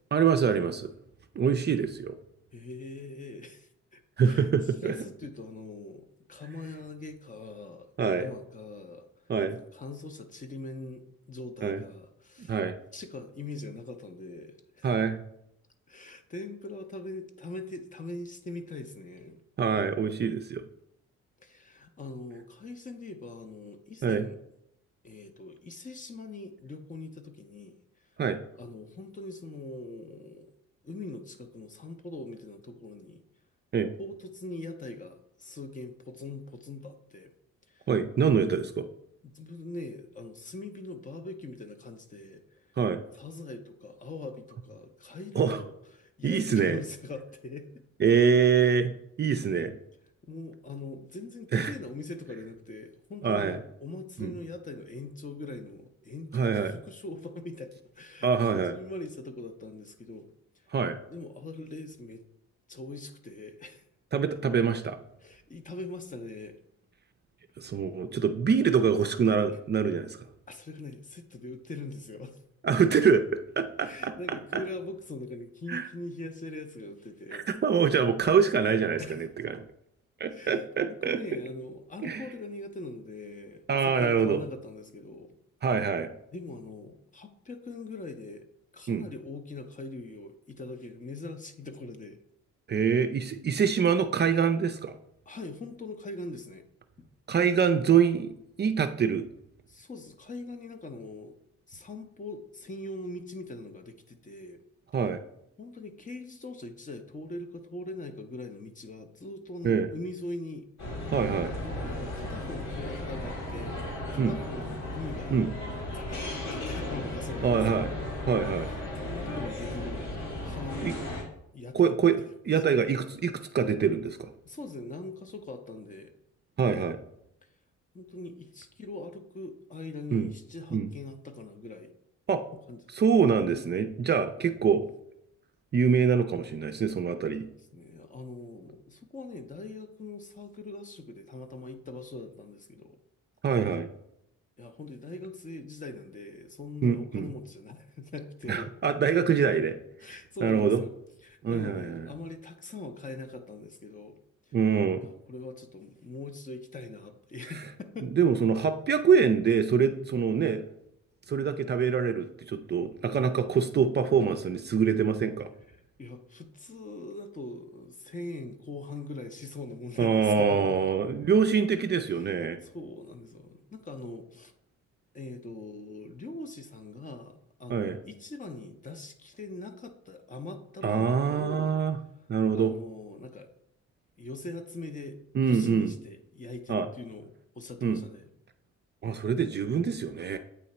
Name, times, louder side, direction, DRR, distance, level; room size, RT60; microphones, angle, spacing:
voice 1, 0.1-0.9 1.4-2.2 4.2-4.9 8.0-8.3 9.3-9.6 11.6-11.8 12.4-12.7 14.8-15.2 19.6-20.6 24.0-24.2 28.2-28.4 33.7-33.9 37.9-38.7 42.8-43.0 45.4-45.6 46.2-46.8 48.0-48.9 49.2-49.7 51.5-51.7 53.2-53.6 54.2-54.3 56.3-56.8 58.2-58.7 60.7-61.0 64.1-65.0 67.6-70.2 72.6-73.3 73.6-74.1 74.5-74.6 75.7-75.9 77.3-79.6 80.2-81.2 82.0-82.2 83.7-84.4 85.6-86.1 88.9-89.0 92.7-94.9 97.3-99.3 104.9-105.2 109.6-109.9 111.1-111.5 114.2-114.3 115.3-115.5 117.4-117.9 118.3-118.7 120.8-120.9 121.7-124.3 126.6-127.0 130.1-130.3 130.7-130.9 132.3-132.4 132.9-134.9 135.7-137.5 143.4-143.9 146.8-147.3 148.5-149.8 150.4-150.8 151.4-152.1 154.5-155.0 158.0-160.6 161.3-165.5 170.0-172.6 177.7-178.0 180.8-182.0 182.3-182.7 185.3-185.9 186.7-186.9 187.8-188.0 189.0-190.4, right 6 dB, 35° right, 7 dB, 0.4 m, -25 dB
voice 2, 2.5-4.5 4.8-9.1 9.5-12.6 12.9-14.9 15.9-19.4 21.4-24.3 25.0-27.8 28.6-30.5 30.8-33.2 34.0-37.3 37.7-37.9 38.4-38.7 39.2-42.7 43.1-47.7 49.4-49.5 50.2-60.3 61.1-62.2 62.7-63.9 65.2-66.6 70.5-72.4 73.8-77.5 79.0-79.2 80.3-85.4 86.3-88.5 88.7-92.2 95.3-96.7 97.0-97.1 99.7-101.4 101.7-104.6 105.6-110.7 111.6-113.8 114.1-115.4 115.9-117.6 118.5-120.1 120.4-121.1 121.5-121.9 124.5-126.1 127.9-131.9 132.7-132.8 137.7-143.0 144.6-148.7 150.0-150.9 151.2-154.2 154.5-154.6 155.0-158.1 165.7-170.8 172.1-172.3 172.6-174.5 175.1-181.8 182.5-183.5 184.2-188.3, left 2 dB, 25° left, 7 dB, 0.7 m, -42 dB
tokui seville bus station, 110.8-121.2, left 1 dB, 75° left, 2.1 m, -35 dB
8.3 x 2.8 x 4.1 m, 0.77 s
cardioid pair, 90°, 30 cm